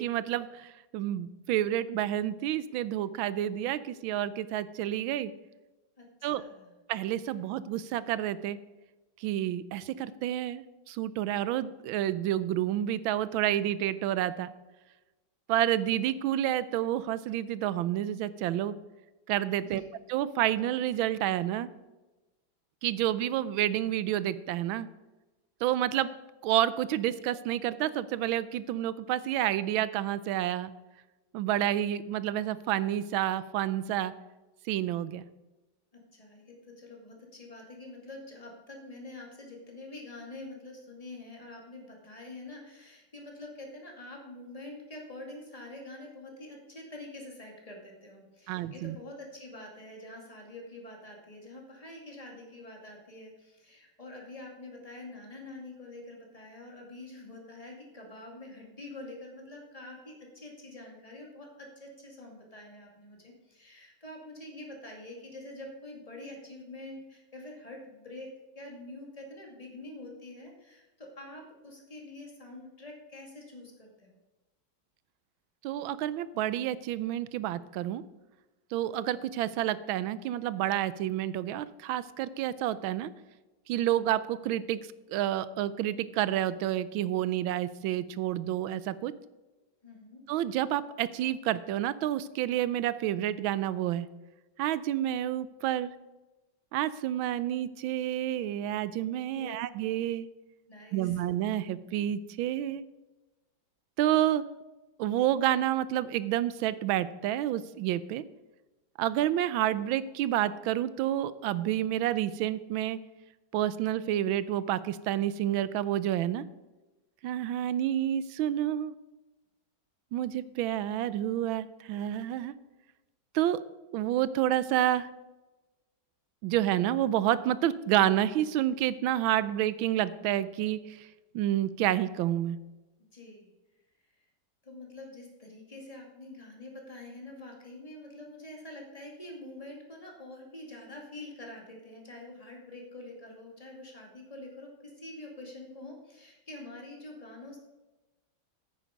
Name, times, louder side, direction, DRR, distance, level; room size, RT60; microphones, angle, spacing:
voice 1, 0.0-5.3 6.2-6.4 6.9-8.6 9.2-14.5 15.5-18.8 19.3-19.8 20.1-21.7 22.8-24.9 25.6-26.1 26.4-30.7 31.3-34.1 34.7-35.3 48.5-49.0 75.6-78.0 78.7-83.1 83.7-84.8 85.1-89.1 90.3-94.1 94.6-95.9 96.7-100.3 100.9-102.8 104.0-104.4 105.0-108.2 109.0-113.0 113.5-116.4 117.2-118.9 120.1-122.5 123.3-123.6 123.9-125.1 126.4-131.1 131.3-132.6, right 12 dB, 80° right, 16 dB, 1.3 m, -29 dB
voice 2, 6.0-6.7 19.6-19.9 35.9-68.3 68.5-74.2 89.8-90.2 99.3-99.6 100.7-101.3 133.1-133.5 134.0-134.1 134.6-147.6, left 2 dB, 20° left, 0 dB, 2.3 m, -46 dB
9.4 x 9.1 x 5.2 m, 1.1 s
omnidirectional pair, 2.2 m